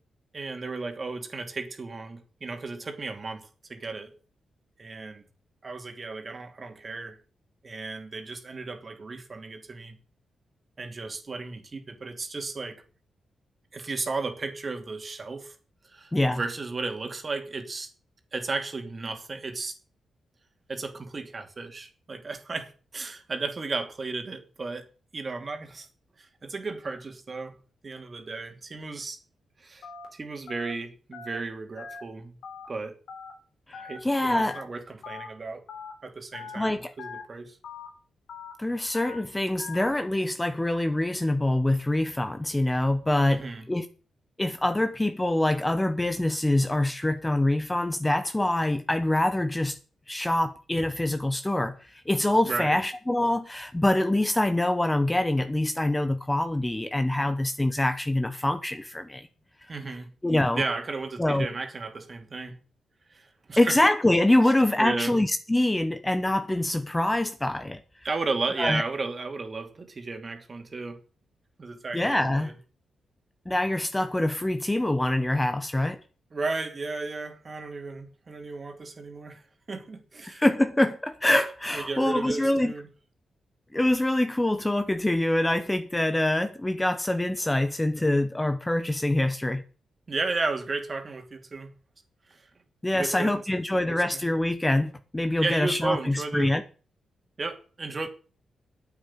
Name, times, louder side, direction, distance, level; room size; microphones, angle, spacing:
voice 1, 0.3-4.1 4.8-5.2 5.6-7.2 7.6-10.0 10.8-12.8 13.7-15.6 15.9-17.9 18.3-19.8 20.7-24.9 25.1-25.9 26.2-27.6 27.8-29.2 29.6-29.9 30.1-32.4 32.7-33.0 33.8-35.6 36.0-37.6 43.3-43.6 52.5-52.8 59.7-60.1 60.5-62.6 63.1-63.8 64.4-65.1 68.0-71.0 71.6-72.5 76.3-79.4 79.7-80.4 81.7-82.9 90.1-91.7 92.3-92.4 92.9-93.4 93.7-94.2 95.4-96.5 97.4-98.1, right 3 dB, 35° right, 2.7 m, -34 dB
voice 2, 16.1-16.4 33.7-34.6 36.5-36.9 38.6-43.4 43.7-43.9 44.4-49.8 50.1-59.3 60.2-60.6 61.2-61.5 63.6-67.8 68.6-68.8 71.9-72.5 73.5-76.0 80.2-82.7 83.7-89.6 92.8-96.6, left 1 dB, 10° left, 1.0 m, -25 dB
Telephone, 29.8-30.1 30.5-30.7 31.1-31.4 31.8-32.0 32.4-32.7 33.1-33.3 33.7-34.0 34.4-34.6 35.0-35.3 35.7-35.9 36.3-36.6 37.0-37.2 37.6-37.9 38.3-38.5 38.9-39.2 39.6-39.8, left 6 dB, 90° left, 3.6 m, -41 dB
9.6 x 8.7 x 8.6 m
cardioid pair, 100°, 0 cm